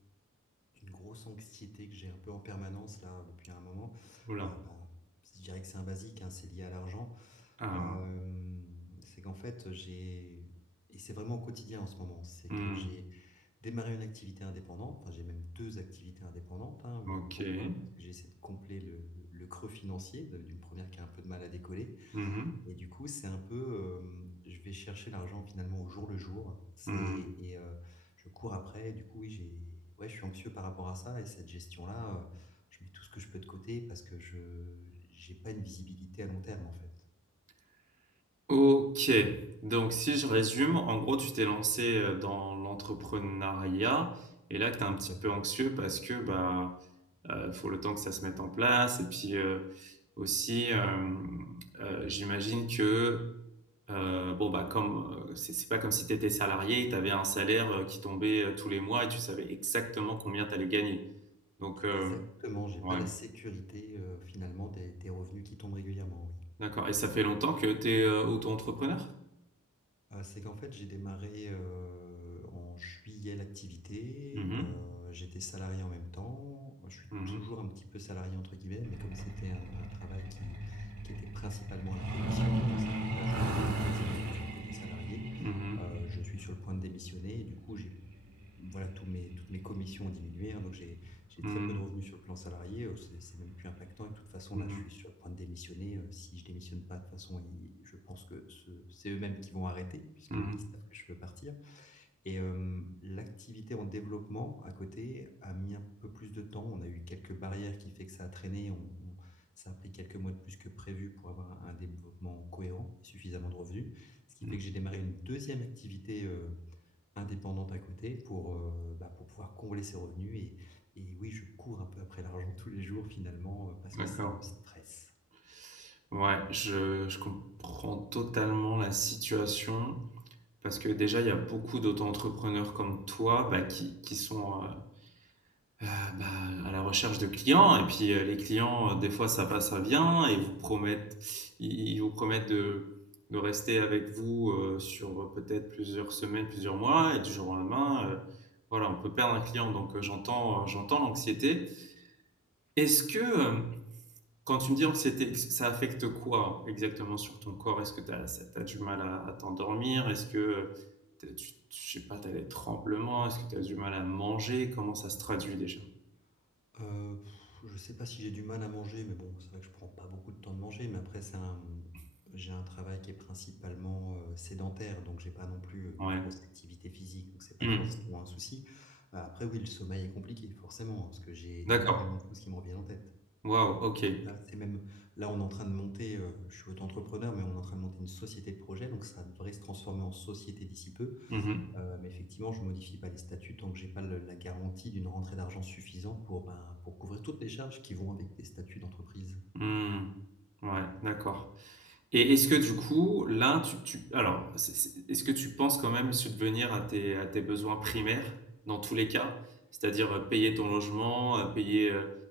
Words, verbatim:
une grosse anxiété que j'ai un peu en permanence là depuis un moment. Ouh Heu, là. bon, je dirais que c'est un basique, hein, c'est lié à l'argent. Ah! Hem, c'est qu'en fait, j'ai et c'est vraiment au quotidien en ce moment, c'est que Mmh. j'ai démarré une activité indépendante, enfin j'ai même deux activités indépendantes, hein, où bon, heu, OK. j'essaie de combler le le creux financier de d'une première qui a un peu de mal à décoller Mmh mh. et du coup, c'est un peu, hem, je vais chercher l'argent finalement au jour le jour. C'est Mmh. et heu, je cours après, du coup, oui, j'ai ouais, je suis anxieux par rapport à ça et cette gestion-là, heu, je mets tout ce que je peux de côté parce que je j'ai pas une visibilité à long terme, en fait. OK, donc si je résume, en gros, tu t'es lancé, heu, dans l'entrepreneuriat et là, tu es un Tout petit à peu fait. anxieux parce que, bah, heu, faut le temps que ça se mette en place et puis, heu, aussi, hem, heu, j'imagine que, heu, bon, bah, comme, heu, c'est c'est pas comme si tu étais salarié et tu avais un salaire, heu, qui tombait, heu, tous les mois et tu savais exactement combien tu allais gagner. Donc, heu, Exactement, j'ai pas ouais. la sécurité, heu, finalement des des revenus qui tombent régulièrement, oui. D'accord et ça fait longtemps que tu es, heu, auto-entrepreneur? Heu, c'est qu'en fait, j'ai démarré, heu, en juillet l'activité, Mmh mh. heu, j'étais salarié en même temps. Je suis Mmh toujours mh. un petit peu «salarié» entre guillemets, mais comme c'était un un travail qui qui était principalement à la commission, heu, ça fait vachement plus intéressant que quand tu étais salarié. Mmh Heu, je mh. suis sur le point de démissionner et du coup, j'ai voilà, tous mes toutes mes commissions ont diminué, hein, donc j'ai j'ai très peu de Mmh. revenus sur le plan salarié, heu, c'est c'est même plus impactant et de toute façon, là, je suis Mmh. sur le point de démissionner, heu, si je démissionne pas, de toute façon, ils je pense que ce c'est eux-mêmes qui vont arrêter Mmh puisqu'ils savent mh. que je veux partir et hem, l'activité en développement à côté a mis un peu plus de temps. On a eu quelques barrières qui fait que ça a traîné. On on ça a pris quelques mois de plus que prévu pour avoir un un développement cohérent et suffisamment de revenus. Ce qui fait que j'ai Mmh. démarré une deuxième activité, heu, indépendante à côté pour, heu, bah, pour pouvoir combler ces revenus et et oui, je cours un peu après l'argent tous les jours finalement, heu, parce que ça me D'accord. stresse. Ouais, je je comprends totalement la situation parce que déjà, il y a beaucoup d'auto-entrepreneurs comme toi, bah, qui qui sont, heu heu, bah, à la recherche de clients et puis, heu, les clients, heu, des fois ça va, ça vient et vous promettent ils ils vous promettent de de rester avec vous, heu, sur, heu, peut-être plusieurs semaines, plusieurs mois et du jour au lendemain, heu, voilà, on peut perdre un client donc heu, j'entends, heu, j'entends l'anxiété. Est-ce que, hem, quand tu me dis anxiété, ça affecte quoi exactement sur ton corps? Est-ce que tu as ça tu as du mal à à t'endormir? Est-ce que, heu, tu tu je sais pas, tu as des tremblements? Est-ce que tu as du mal à manger? Comment ça se traduit déjà? Heu, je sais pas si j'ai du mal à manger, mais bon, c'est vrai que je prends pas beaucoup de temps de manger, mais après c'est un, mmh, j'ai un travail qui est principalement, heu, sédentaire, donc j'ai pas non plus, heu, une Ouais. grosse activité physique, donc c'est pas Mmh. forcément un souci. Heu, après oui, le sommeil est compliqué forcément, parce que j'ai énormément de D'accord. choses qui me reviennent en tête. Waouh, OK. Là, c'est même là, on est en train de monter, heu, je suis auto-entrepreneur, mais on est en train de monter une société de projet, donc ça devrait se transformer en société d'ici peu. Mmh mh. Heu, mais effectivement, je modifie pas les statuts tant que j'ai pas le la garantie d'une rentrée d'argent suffisante pour, ben, pour couvrir toutes les charges qui vont avec des statuts d'entreprise. Mmh. Ouais, d'accord et est-ce que du coup, là, tu tu alors, c'est c'est est-ce que tu penses quand même subvenir à tes à tes besoins primaires dans tous les cas? C'est-à-dire, heu, payer ton logement, heu, payer, heu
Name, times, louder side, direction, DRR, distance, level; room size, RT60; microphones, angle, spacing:
voice 1, 0.7-4.9 5.3-10.5 10.9-17.7 18.0-28.1 28.4-36.9 45.1-45.2 61.8-66.4 70.1-87.9 88.6-91.2 91.5-100.6 100.9-114.2 114.5-116.6 117.1-125.1 166.7-171.8 172.3-183.0 184.2-199.4, equal, 35° left, 4 dB, 1.3 m, -43 dB
voice 2, 4.3-4.6 7.6-8.0 12.5-12.9 17.1-17.9 22.1-22.6 26.9-27.2 38.5-46.8 47.2-53.3 53.9-61.0 61.6-62.2 62.8-63.1 66.6-69.1 74.3-74.7 77.1-77.4 85.4-85.8 91.4-91.8 94.5-94.8 100.3-100.6 114.4-114.6 123.9-124.3 125.5-130.1 130.6-134.8 135.8-142.8 143.3-148.2 148.7-151.9 152.8-153.8 154.5-160.7 161.2-165.8 176.0-176.2 177.6-177.9 181.7-182.0 183.4-184.2 191.3-191.7 199.5-200.1 200.6-208.3 208.7-209.4 209.8-212.1, right 2 dB, 35° right, 5 dB, 1.1 m, -31 dB
Truck, 78.8-91.1 92.4-92.5 92.9-93.1 93.5-93.8 94.1-94.2 94.6-94.7, right 1 dB, 85° right, 1.9 m, -37 dB
17.0 x 8.4 x 2.5 m, 0.80 s
head